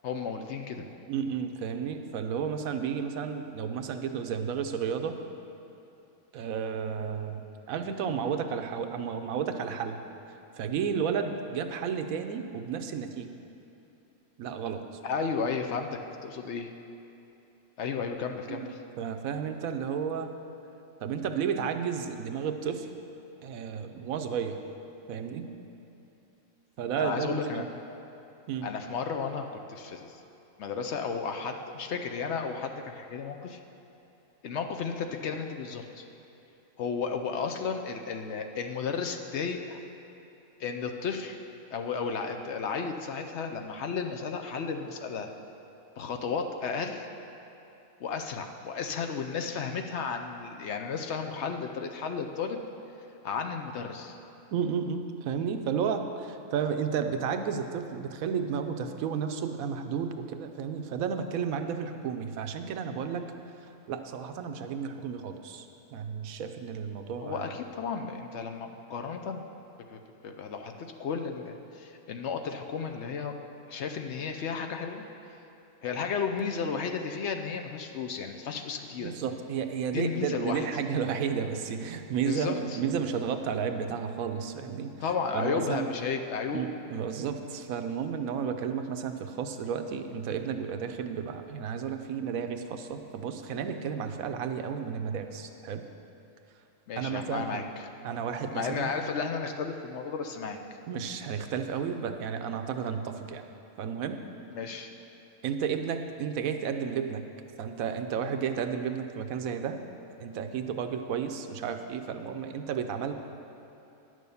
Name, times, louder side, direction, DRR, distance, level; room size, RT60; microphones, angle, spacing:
voice 1, 0.0-0.9 15.0-16.7 17.8-18.8 27.0-27.6 28.6-30.2 30.6-33.6 34.4-36.1 36.8-39.8 40.6-41.4 41.7-45.3 46.0-47.1 48.0-52.6 53.2-54.2 67.2-69.4 69.9-73.3 73.7-75.0 75.8-79.1 79.9-80.7 82.3-82.8 85.0-86.6 96.9-97.9 98.5-100.6 104.5-104.9, left 5 dB, 65° left, 5 dB, 0.8 m, -33 dB
voice 2, 0.8-5.2 6.3-10.0 10.6-13.3 14.4-14.8 18.5-18.7 19.0-20.3 21.0-22.9 23.4-24.6 25.1-25.5 26.8-27.7 28.5-28.7 54.5-63.3 63.9-67.5 79.0-84.9 85.3-85.9 86.5-95.8 97.0-97.7 98.0-98.9 100.9-103.4 103.8-104.2 105.4-107.2 107.6-109.8 110.2-113.1, right 7 dB, 80° right, 7 dB, 1.1 m, -32 dB
10.5 x 6.3 x 6.9 m, 2.8 s
omnidirectional pair, 1.4 m